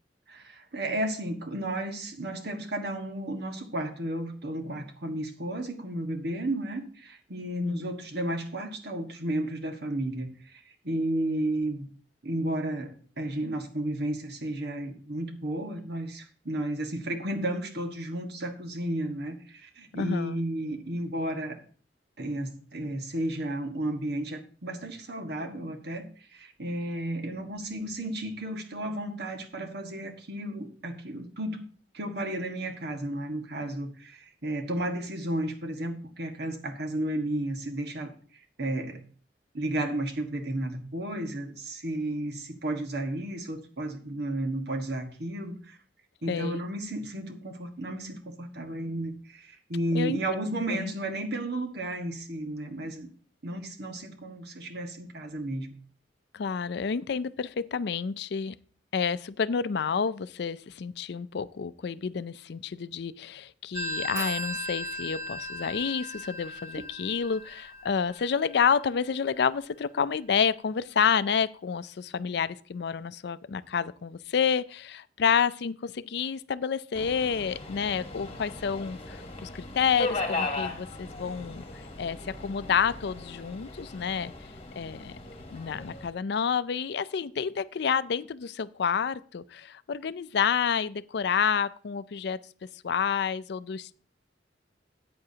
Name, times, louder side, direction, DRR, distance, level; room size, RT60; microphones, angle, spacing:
voice 1, 0.3-11.9 12.2-21.6 22.2-31.6 31.9-39.0 39.5-45.8 46.2-53.1 53.4-55.8, right 1 dB, 65° right, 5 dB, 1.5 m, -33 dB
voice 2, 20.0-20.4 46.3-46.6 49.9-50.2 50.7-50.9 56.3-58.6 58.9-81.6 82.0-84.3 84.8-85.1 85.5-92.4 92.8-93.9, left 6 dB, 65° left, 16 dB, 0.4 m, -29 dB
Telephone, 63.7-69.1, left 1 dB, 15° right, 1.1 m, -37 dB
Subway metro underground, 76.9-86.1, left 3 dB, 35° left, 1.4 m, -37 dB
13.5 x 8.7 x 2.8 m, 0.42 s
head